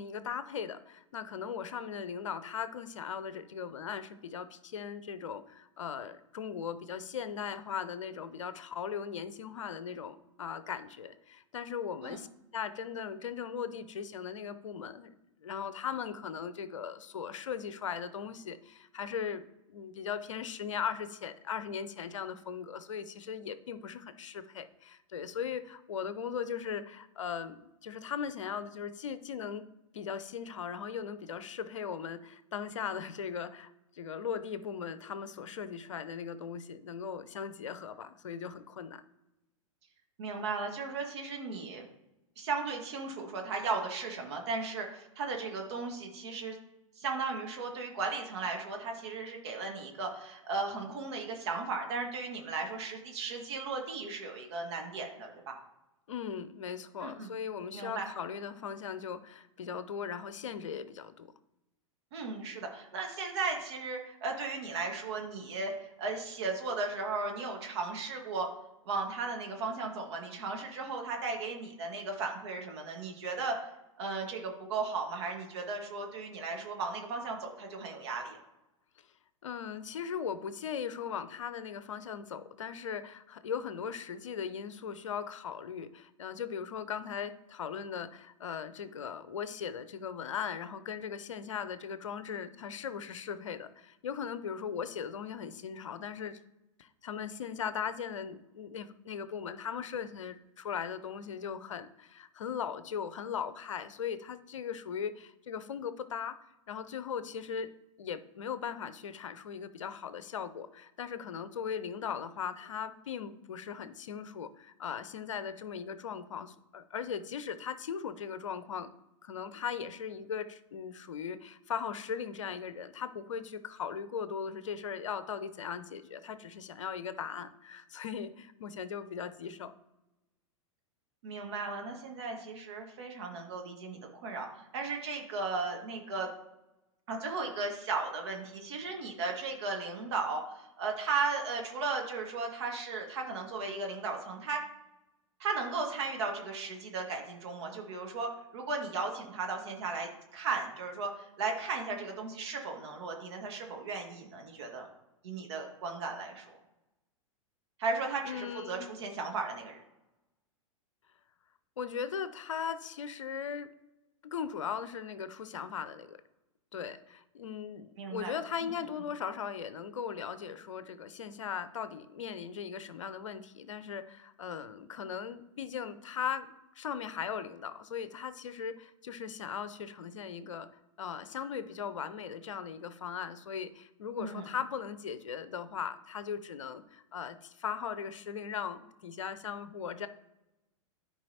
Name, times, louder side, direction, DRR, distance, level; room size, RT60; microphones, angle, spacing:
voice 1, 0.0-12.3 12.5-15.1 15.4-29.6 29.9-39.0 56.1-61.3 79.4-96.4 96.8-106.4 106.7-107.7 108.0-118.9 119.2-129.7 158.3-158.9 161.8-163.7 164.2-166.2 166.7-176.5 176.7-180.7 181.0-190.1, left 7 dB, 65° left, 13 dB, 0.6 m, -38 dB
voice 2, 40.2-41.8 42.4-46.6 47.0-55.5 57.0-57.3 57.7-58.1 62.1-68.5 68.8-73.6 74.0-78.4 131.2-134.5 134.7-136.3 137.1-144.6 145.4-154.9 155.2-156.6 157.8-159.8 168.0-168.3 168.6-168.7 184.2-184.4, right 4 dB, 50° right, 2 dB, 1.5 m, -36 dB
13.5 x 4.7 x 2.8 m, 0.96 s
figure-of-eight pair, 95°, 18 cm